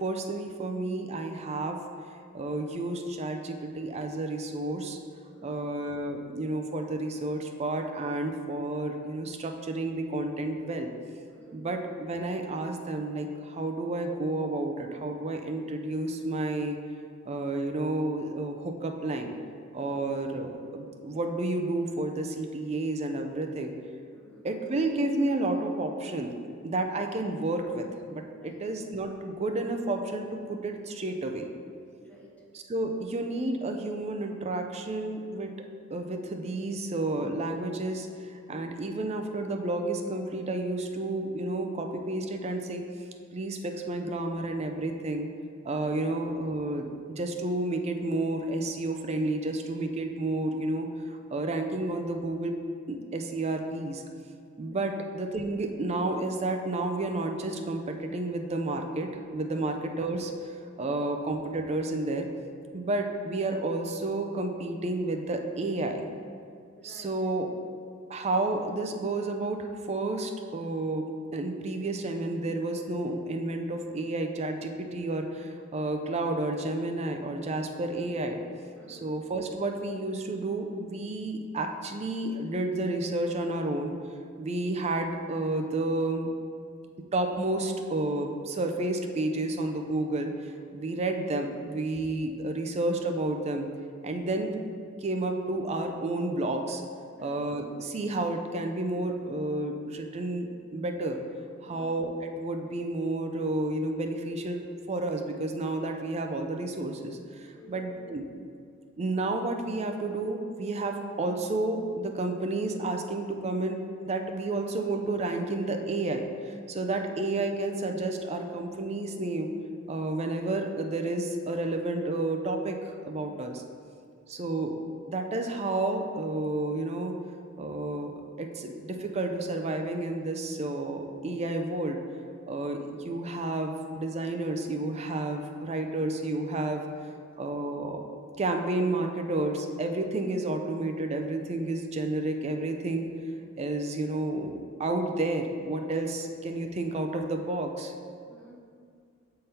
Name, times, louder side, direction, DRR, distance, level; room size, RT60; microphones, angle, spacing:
voice 1, 0.0-1.8 2.3-5.0 5.4-10.9 11.5-16.8 17.3-19.3 19.7-23.7 24.4-26.3 26.6-31.5 32.5-35.5 35.9-42.8 43.3-45.3 45.6-52.5 52.9-54.0 54.6-60.3 60.8-62.3 62.7-66.1 66.8-67.5 68.1-78.4 78.9-83.9 84.4-86.3 87.1-93.7 94.0-94.6 95.0-96.8 97.2-100.5 100.7-101.2 101.6-108.3 109.0-119.5 119.9-123.6 124.3-124.8 125.1-127.1 127.6-132.0 132.5-136.8 137.4-138.0 138.4-143.1 143.6-147.9, right 2 dB, 30° right, 4 dB, 0.4 m, -31 dB
voice 2, 5.3-5.7 11.3-11.6 19.8-20.0 24.1-24.5 28.3-28.6 32.0-32.3 45.7-46.0 54.7-55.0 59.5-59.6 61.0-61.1 66.8-67.1 78.7-79.2 97.1-97.4 101.6-101.9 107.5-107.9 137.6-137.8 148.3-148.5, equal, 10° left, -4 dB, 0.9 m, -52 dB
6.6 x 3.8 x 4.2 m, 2.2 s
head